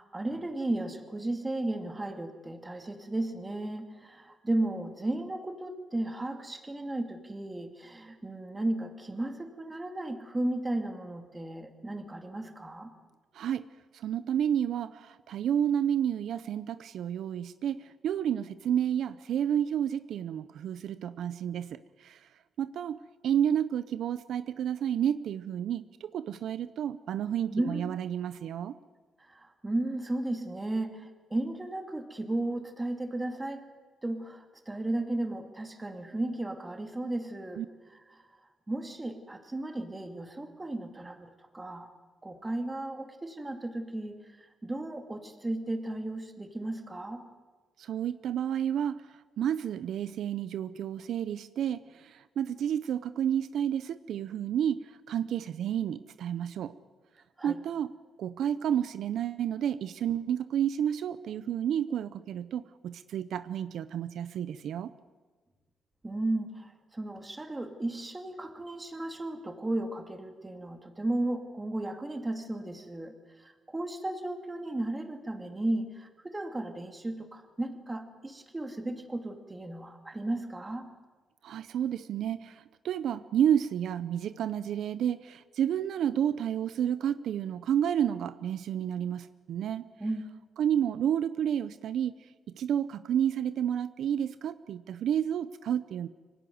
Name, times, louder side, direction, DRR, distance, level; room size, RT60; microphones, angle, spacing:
voice 1, 0.0-12.9 27.5-28.0 29.2-33.6 34.0-37.6 38.1-38.3 38.7-41.9 42.2-47.3 57.4-57.6 66.0-80.9 90.0-90.2, right 1 dB, 15° right, 5 dB, 2.4 m, -34 dB
voice 2, 13.3-13.7 13.9-22.3 22.6-23.0 23.2-28.7 37.6-37.7 47.8-56.8 57.4-57.9 58.2-64.9 81.4-89.8 90.6-92.1 92.5-96.1, right 9 dB, 75° right, 13 dB, 0.7 m, -30 dB
25.0 x 17.0 x 9.5 m, 1.4 s
cardioid pair, 140°, 0 cm